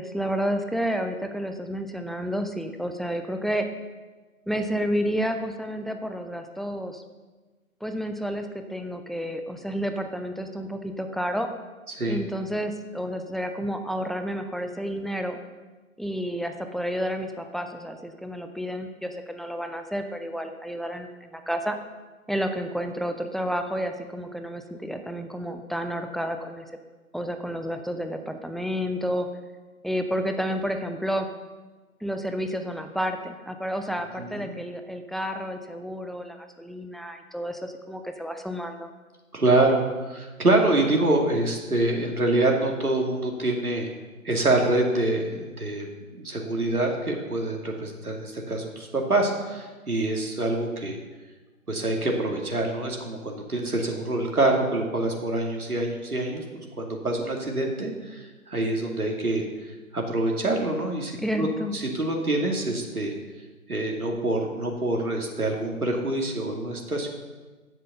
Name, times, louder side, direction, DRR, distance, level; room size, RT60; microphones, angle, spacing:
voice 1, 0.0-3.7 4.5-7.0 7.8-11.5 12.1-15.4 16.0-21.8 22.3-26.6 27.1-29.3 29.8-31.3 32.0-38.9 61.2-61.7, equal, ahead, 6 dB, 0.3 m, -30 dB
voice 2, 34.2-34.5 39.3-43.9 44.2-51.0 51.7-61.5 61.7-63.1 63.7-67.1, right 2 dB, 80° right, 1 dB, 2.4 m, -26 dB
10.0 x 7.6 x 6.6 m, 1.3 s
figure-of-eight pair, 145°, 44 cm